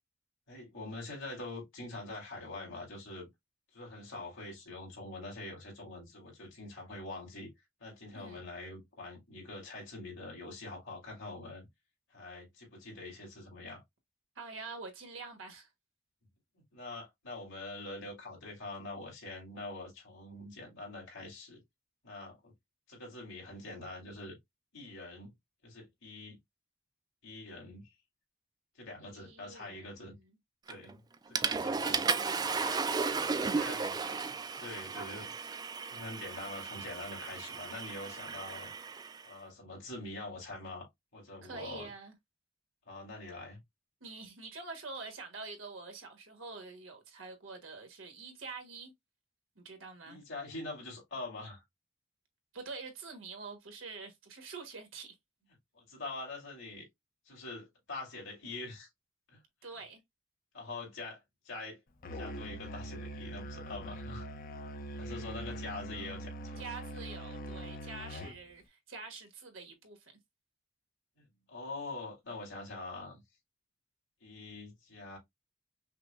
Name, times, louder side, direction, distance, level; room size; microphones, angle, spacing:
voice 1, 0.5-3.3 3.7-7.5 7.8-11.7 12.1-13.8 16.5-21.6 22.0-22.5 22.9-24.4 24.7-25.3 25.6-26.4 27.2-27.9 28.8-30.2 30.7-32.0 33.6-33.9 34.6-35.3 35.9-38.7 39.2-40.9 41.1-41.9 42.9-43.6 50.1-51.6 55.7-56.8 57.3-58.9 59.3-59.4 60.5-61.8 62.1-64.3 65.0-66.7 71.5-73.2 74.2-75.2, left 2 dB, 70° left, 2.3 m, -44 dB
voice 2, 8.1-8.4 14.3-15.7 29.0-29.9 32.0-32.9 33.4-34.2 41.4-42.1 44.0-48.9 49.6-50.2 52.5-55.2 59.6-60.0 66.6-70.1, right 4 dB, 80° right, 1.3 m, -46 dB
Water / Toilet flush, 30.7-30.9 31.3-39.2, right 4 dB, 20° right, 0.3 m, -35 dB
Musical instrument, 62.0-68.4, right 1 dB, 45° left, 0.5 m, -42 dB
5.8 x 2.1 x 2.4 m
head